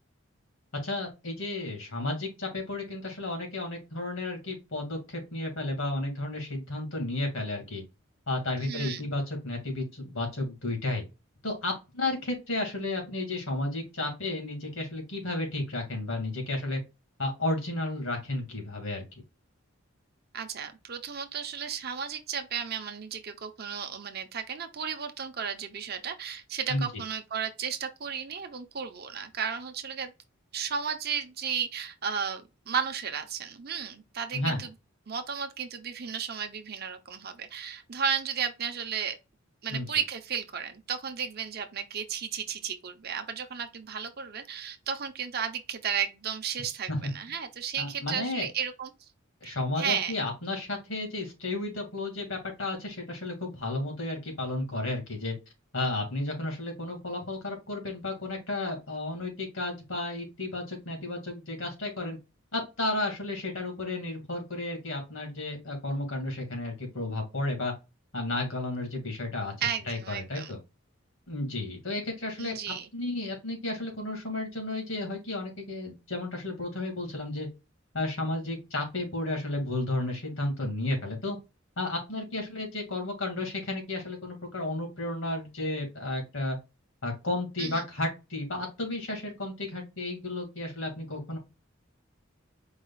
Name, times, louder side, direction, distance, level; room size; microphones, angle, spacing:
voice 1, 0.8-7.8 8.3-11.0 11.4-16.8 17.2-19.0 26.7-26.9 34.3-34.7 39.7-39.9 46.9-47.1 47.8-48.5 49.4-55.3 55.7-62.2 62.5-67.7 68.1-70.6 71.3-72.5 72.9-77.5 77.9-81.4 81.8-86.6 87.0-91.4, left 2 dB, 80° left, 2.2 m, -33 dB
voice 2, 8.6-9.1 20.3-30.1 30.5-34.7 35.1-39.1 39.6-48.9 49.4-50.2 69.6-70.5 72.4-72.9 87.6-87.8, right 7 dB, 50° right, 0.7 m, -34 dB
4.8 x 2.4 x 3.9 m
head